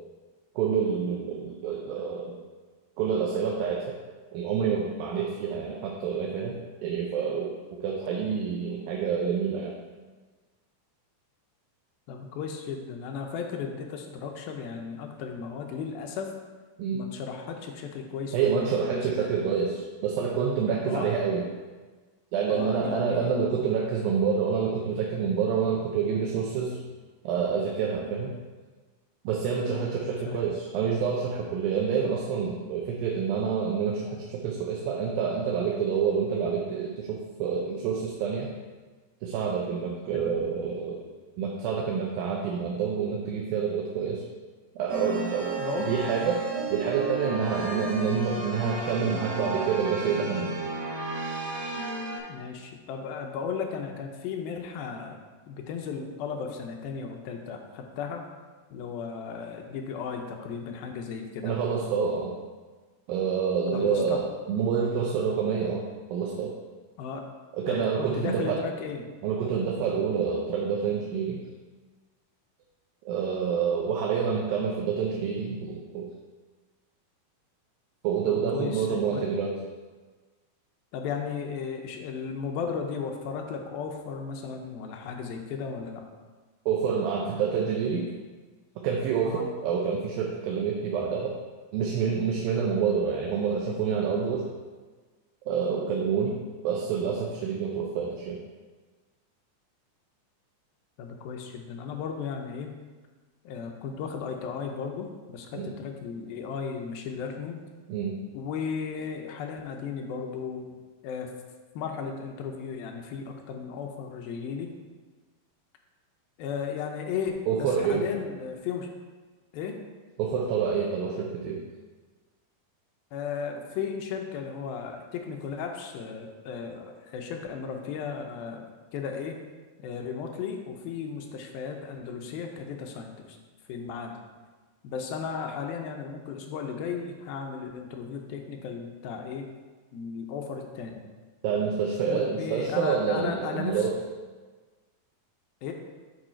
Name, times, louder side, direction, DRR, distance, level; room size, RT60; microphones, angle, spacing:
voice 1, 0.6-2.3 3.0-3.9 4.3-9.8 16.8-17.0 18.3-21.5 22.3-26.8 27.2-28.3 29.2-38.5 39.2-41.0 41.4-44.2 44.8-50.5 61.4-62.4 63.1-66.6 67.6-68.6 69.2-71.4 73.1-76.1 78.0-79.6 86.7-88.1 88.8-91.4 91.7-94.5 95.5-98.4 105.5-105.7 107.9-108.2 117.5-118.1 120.2-121.6 141.4-144.0, right 6 dB, 85° right, -1 dB, 2.5 m, -28 dB
voice 2, 12.1-16.3 16.9-19.3 20.9-21.2 22.5-23.3 30.3-30.5 40.1-40.4 45.6-45.9 52.3-55.2 55.5-58.2 58.7-61.6 63.7-64.2 67.0-67.3 67.7-69.1 78.2-79.2 80.9-86.1 89.2-89.5 101.0-102.7 103.4-107.6 108.3-110.6 111.0-111.3 111.8-114.7 116.4-118.9 119.5-119.8 123.1-128.6 128.9-129.4 129.8-133.4 133.7-134.2 134.8-139.5 139.9-141.0 142.0-143.9 145.6-145.7, left 6 dB, 85° left, 3 dB, 2.6 m, -35 dB
sound 1, 44.9-52.2, right 3 dB, 65° right, 2.8 m, -33 dB
8.8 x 4.6 x 4.4 m, 1.3 s
omnidirectional pair, 4.1 m